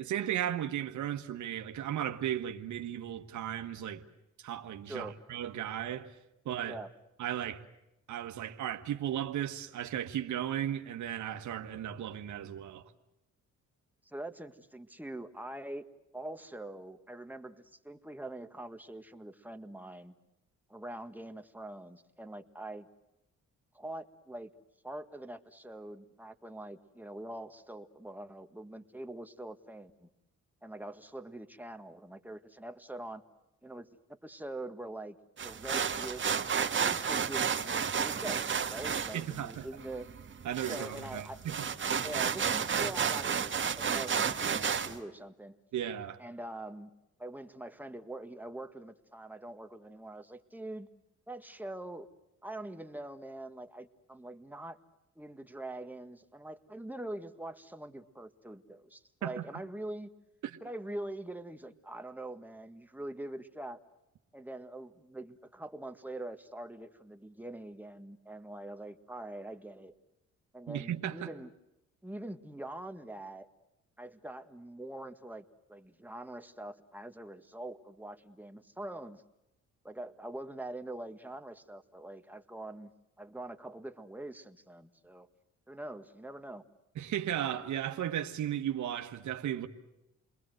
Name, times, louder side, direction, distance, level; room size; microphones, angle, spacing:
voice 1, 0.0-4.0 4.4-6.1 6.4-6.8 7.2-7.6 8.1-12.8 39.1-39.7 40.4-41.7 45.7-46.2 59.2-59.3 60.4-60.6 70.7-71.3 86.9-89.7, right 10 dB, 75° right, 1.5 m, -35 dB
voice 2, 14.0-15.8 16.1-20.1 20.7-22.9 23.7-24.5 24.8-30.1 30.6-33.2 33.6-33.9 34.2-35.2 35.4-40.1 40.6-41.4 42.0-45.6 46.2-46.9 47.2-50.9 51.3-52.1 52.4-54.8 55.1-60.1 60.6-63.8 64.3-69.9 70.5-71.5 72.0-73.5 74.0-75.4 75.7-79.2 79.8-82.9 83.2-85.3 85.7-86.6, right 1 dB, 5° right, 1.8 m, -44 dB
sound 1, 35.4-45.0, right 7 dB, 40° right, 1.9 m, -32 dB
29.5 x 21.5 x 7.8 m
cardioid pair, 90°, 30 cm